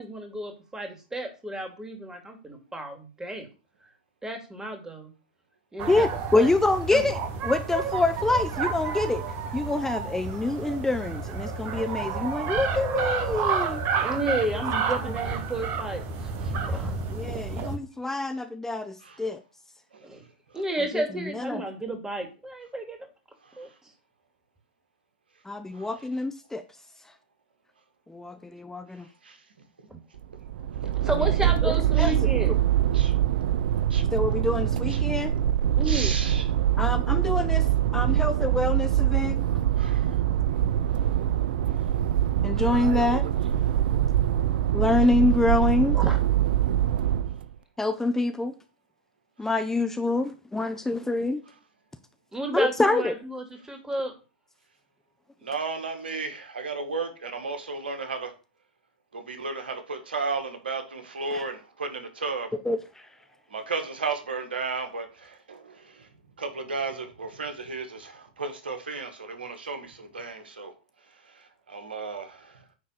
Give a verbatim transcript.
want to go up a flight of steps without breathing like I'm finna fall down. That's my goal. And yeah, well, you gonna get it with them four flights. You gonna get it. You gonna have a new endurance, and it's gonna be amazing. You're like, look at me. Yeah, I'm jumping down them four flights. Yeah, you're gonna be flying up and down the steps. Yeah, it's just here talking about get a bike. I'll be walking them steps. Walking it, walking them. So what's y'all goals for the weekend? So what we doing this weekend? Mm-hmm. Um, I'm doing this um health and wellness event. Enjoying that. Learning, growing, helping people. My usual one, two, three. What about I'm excited. You go to the strip club? No, not me. I gotta work, and I'm also learning how to go be learning how to put tile in the bathroom floor and putting in the tub. My cousin's house burned down, but a couple of guys that, or friends of his is putting stuff in, so they want to show me some things. So I'm uh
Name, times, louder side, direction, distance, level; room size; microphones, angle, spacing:
voice 1, 0.0-3.5 4.2-5.1 5.7-6.1 6.3-6.5 6.9-7.1 13.9-16.9 17.5-17.6 20.0-20.3 20.5-23.1 23.6-23.7 29.9-30.0 30.6-30.7 31.0-32.5 35.7-36.2 45.9-46.2 52.3-54.1, right 1 dB, 10° right, 2.9 m, -32 dB
sound 1, 5.8-17.8, right 5 dB, 40° right, 1.7 m, -30 dB
voice 2, 5.9-9.2 9.5-13.8 17.1-19.4 21.3-21.6 25.5-26.6 28.1-29.1 31.7-32.1 34.1-35.3 36.8-37.7 37.9-39.4 42.4-43.3 44.7-46.0 47.8-48.5 49.4-51.4 52.5-53.1 61.3-61.4 62.6-62.8, left 2 dB, 10° left, 0.8 m, -26 dB
voice 3, 16.4-16.8 19.0-19.2 19.9-20.1 25.7-25.9 29.2-29.4 30.8-31.1 32.0-32.1 32.9-33.1 33.9-34.0 34.9-35.0 35.9-36.4 39.8-40.1 41.7-41.8 55.4-58.3 59.1-62.5 63.5-66.1 66.4-70.7 71.3-72.6, right 4 dB, 85° right, 1.9 m, -34 dB
sound 2, 30.2-47.5, right 11 dB, 70° right, 0.7 m, -24 dB
9.6 x 4.1 x 6.7 m
hypercardioid pair, 100°, 5 cm